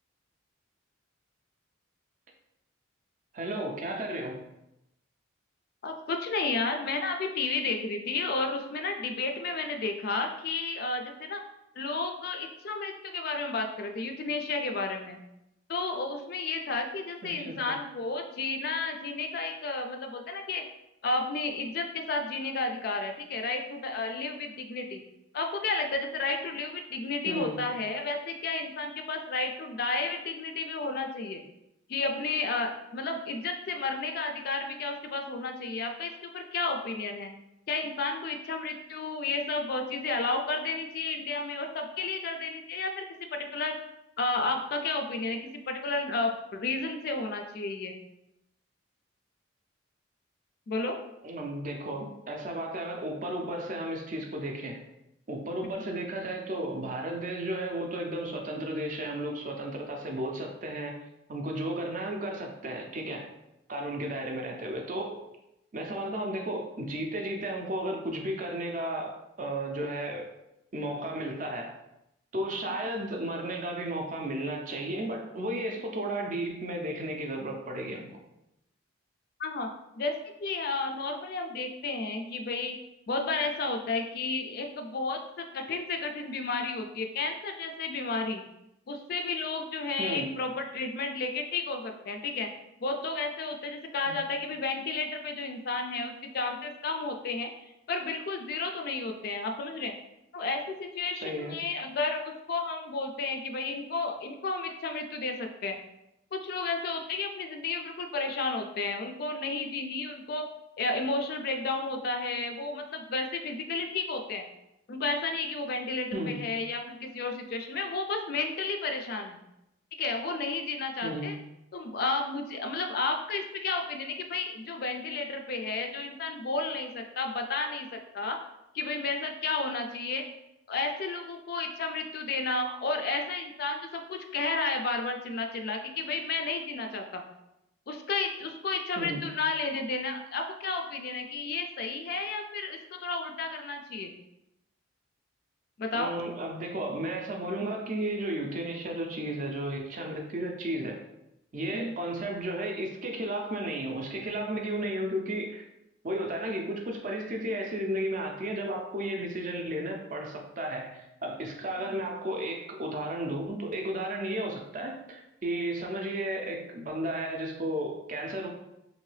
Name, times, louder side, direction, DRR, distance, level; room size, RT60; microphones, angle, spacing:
voice 1, 3.3-4.5 17.2-17.8 27.3-27.6 51.2-54.8 55.3-61.0 61.3-63.3 63.7-65.2 65.7-70.3 70.7-71.8 72.3-78.1 90.0-90.3 94.1-94.2 101.2-101.6 116.1-116.4 121.0-121.3 139.0-139.2 145.9-151.0 151.5-155.7 156.0-168.5, right 1 dB, 40° right, 2 dB, 0.4 m, -34 dB
voice 2, 5.8-11.4 11.8-15.2 15.7-20.6 21.0-25.0 25.3-31.4 31.9-37.4 37.7-43.0 43.3-43.8 44.2-48.0 50.7-51.0 72.7-72.8 79.4-79.7 80.0-80.2 80.4-82.7 83.1-88.4 88.9-92.5 92.8-97.5 97.9-99.9 100.3-105.8 106.3-110.5 110.8-114.5 114.9-119.4 120.0-121.4 121.7-128.4 128.7-130.2 130.7-137.2 137.9-144.1 145.8-146.1 151.7-152.0 161.8-161.9, left 3 dB, 50° left, 5 dB, 0.3 m, -32 dB
2.9 x 2.7 x 3.2 m, 0.86 s
head